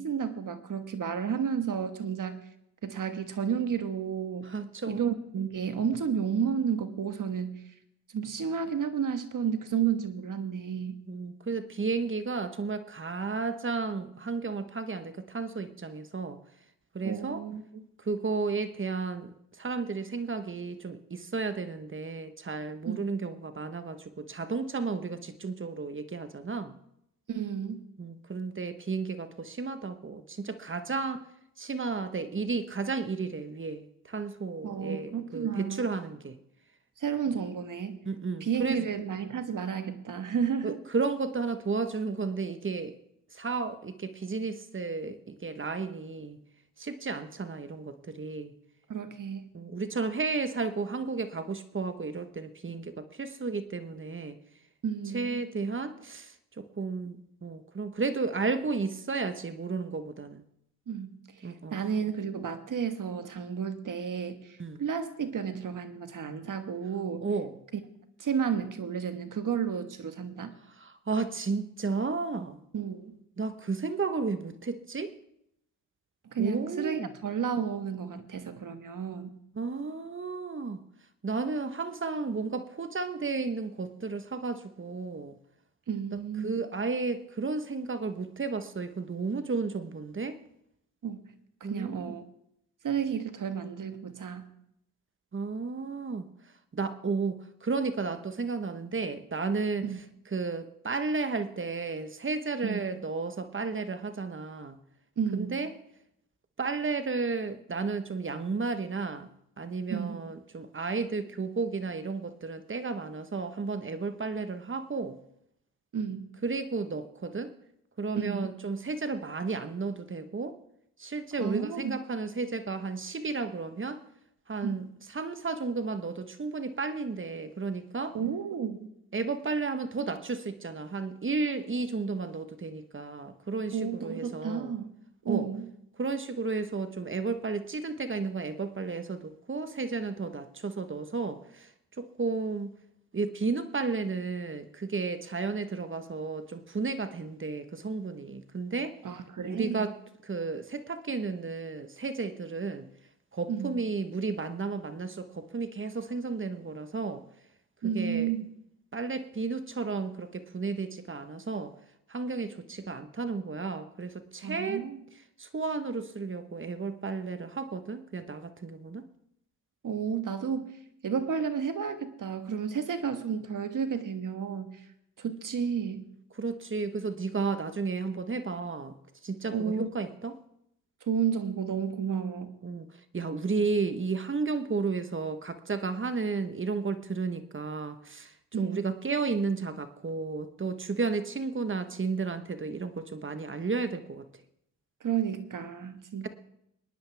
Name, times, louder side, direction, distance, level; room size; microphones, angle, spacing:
voice 1, 0.0-2.4 2.8-4.5 4.9-7.6 8.1-11.0 17.0-17.8 22.8-23.0 27.3-27.8 34.6-35.9 37.0-38.0 38.4-40.8 48.9-49.6 54.8-55.4 60.9-61.1 61.4-67.3 68.2-70.5 72.7-73.2 76.3-79.4 85.9-86.6 91.0-91.3 91.6-92.2 92.8-94.5 99.8-100.0 102.6-102.9 105.2-105.6 109.9-110.2 115.9-116.3 118.1-118.5 121.4-122.0 124.6-124.9 128.1-128.8 133.7-134.9 135.2-135.7 149.0-149.9 153.5-153.8 157.8-158.5 164.4-165.0 169.8-170.8 171.0-174.8 175.2-176.0 179.5-180.0 181.1-182.6 188.5-188.9 195.0-196.3, right 7 dB, 60° right, 1.5 m, -32 dB
voice 2, 4.4-5.0 11.1-16.4 16.9-17.4 18.0-19.3 19.6-26.7 28.0-31.2 31.6-36.4 38.0-38.8 40.6-42.9 43.3-46.4 46.8-48.5 49.5-54.4 55.1-60.4 61.4-61.8 64.6-64.8 67.2-67.6 70.7-72.6 73.4-75.1 76.4-77.1 79.5-80.8 81.2-85.4 86.4-90.4 91.6-92.2 95.3-96.3 96.7-99.9 100.3-104.8 105.3-105.7 106.6-109.3 109.6-115.2 116.4-117.5 118.0-120.6 121.0-124.0 124.5-128.2 129.1-134.7 135.3-135.5 136.0-142.7 143.1-149.0 149.4-149.9 150.2-152.9 153.3-157.2 157.8-158.3 158.9-161.7 162.1-164.8 165.4-169.1 176.4-179.0 179.2-180.4 182.6-182.9 183.1-194.3, right 4 dB, 35° right, 1.1 m, -33 dB
24.0 x 10.5 x 3.4 m
supercardioid pair, 55°, 35 cm